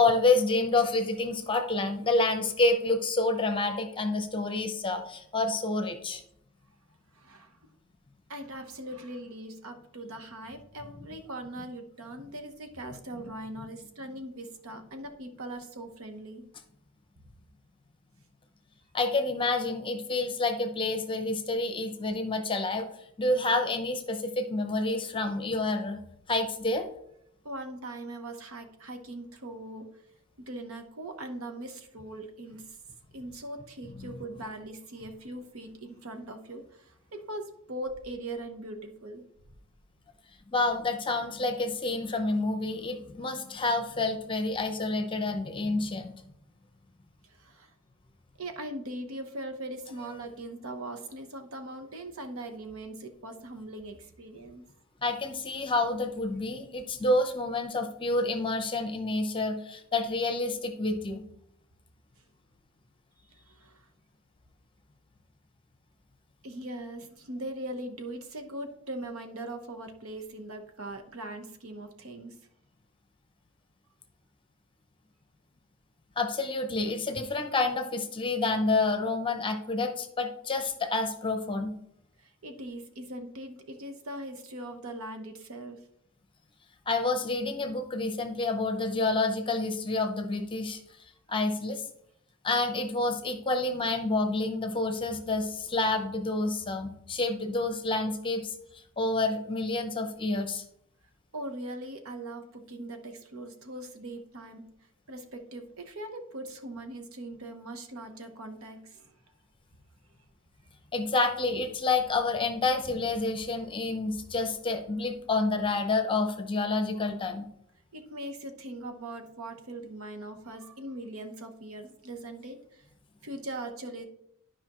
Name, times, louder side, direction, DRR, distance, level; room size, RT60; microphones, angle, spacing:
voice 1, 0.0-6.2 18.9-22.9 23.2-26.0 26.3-26.9 34.0-34.1 40.5-46.2 55.0-61.2 76.2-81.8 86.9-90.8 91.3-91.8 92.4-100.6 110.9-117.5, left 2 dB, 25° left, 6 dB, 0.8 m, -28 dB
voice 2, 7.1-7.7 8.3-16.4 27.4-30.0 30.4-32.8 33.1-39.2 47.2-47.7 48.4-54.6 63.3-63.9 66.4-72.4 82.2-85.8 101.3-104.7 105.1-109.1 117.9-122.8 123.2-124.1, right 1 dB, 75° right, 6 dB, 1.0 m, -40 dB
12.0 x 5.0 x 3.0 m, 0.74 s
head